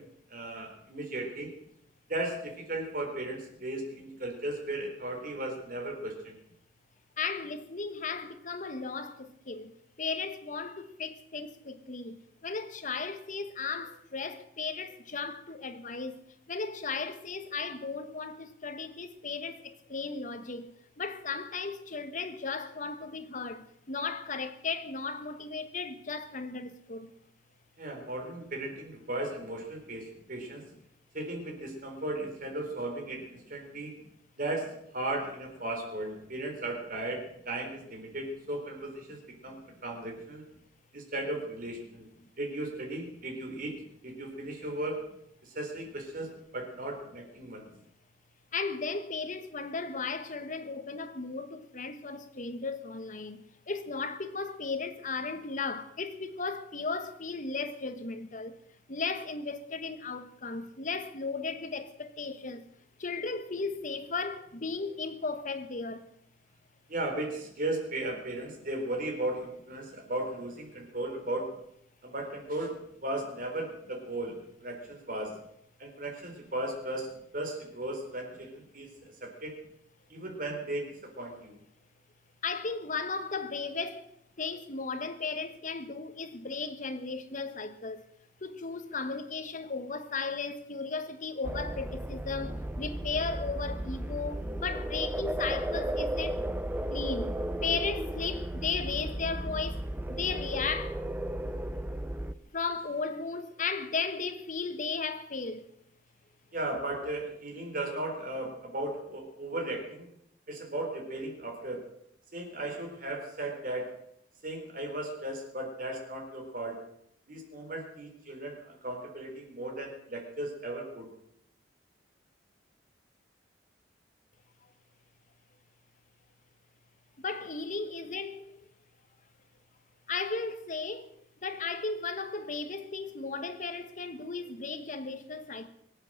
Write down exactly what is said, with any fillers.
uh, immediately. That's difficult for parents raised in cultures where authority was never questioned. And listening has become a lost skill. Parents want to fix things quickly. When a child says, I'm stressed, parents jump to advice. When a child says, I don't want to study this, parents explain logic. But sometimes children just want to be heard, not corrected, not motivated, just understood. Yeah, modern parenting requires emotional pa- patience, sitting with discomfort instead of solving it instantly. That's hard in a fast world. Parents are tired, time is limited, so conversations become transactional instead of relational. Did you study? Did you eat? Did you finish your work? Necessary questions, but not connecting ones. And then parents wonder why children open up more to friends or strangers online. It's not because parents aren't loved, it's because peers feel less judgmental, less invested in outcomes, less loaded with expectations. Children feel safer being imperfect there. Yeah, which scares pa- parents. They worry about influence, about losing control, about but control was never the goal. Connections was, and connections requires trust. Trust grows when children feel accepted, even when they disappoint you. I think one of the bravest things modern parents can do is break generational cycles. To choose communication over silence, curiosity over criticism, repair over ego. But breaking cycles isn't clean. Parents slip, they raise their voice, they react from old wounds, and then they feel they have failed. Yeah, but uh, healing does not uh, about o- overreacting. It's about repairing after saying I should have said that, saying I was stressed, but that's not your fault. These moments teach children accountability more than lectures ever could. But healing isn't I will say that I think one of the bravest things modern parents can do is break generational cycles.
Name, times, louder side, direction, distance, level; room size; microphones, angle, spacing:
voice 1, 0.0-1.5 2.1-6.4 27.8-30.6 31.1-33.9 34.4-40.4 40.9-42.1 42.4-43.8 44.0-45.0 45.4-47.7 66.9-71.6 72.0-75.3 75.8-79.5 80.1-81.6 106.5-110.1 110.5-111.9 112.3-114.0 114.4-116.8 117.3-121.1, right 1 dB, 50° right, 4.1 m, -36 dB
voice 2, 7.2-9.1 9.5-9.7 10.0-12.2 12.4-16.2 16.5-19.5 19.9-20.7 21.0-27.1 48.5-53.4 53.7-58.5 58.9-62.6 63.0-66.0 82.4-84.1 84.4-88.0 88.4-96.3 96.9-97.3 97.6-99.7 100.2-100.9 102.5-105.6 127.2-128.4 130.1-131.1 131.4-135.7, left 4 dB, 45° left, 1.3 m, -35 dB
sound 1, 91.4-102.3, right 1 dB, 10° right, 0.6 m, -34 dB
24.5 x 8.1 x 6.5 m
head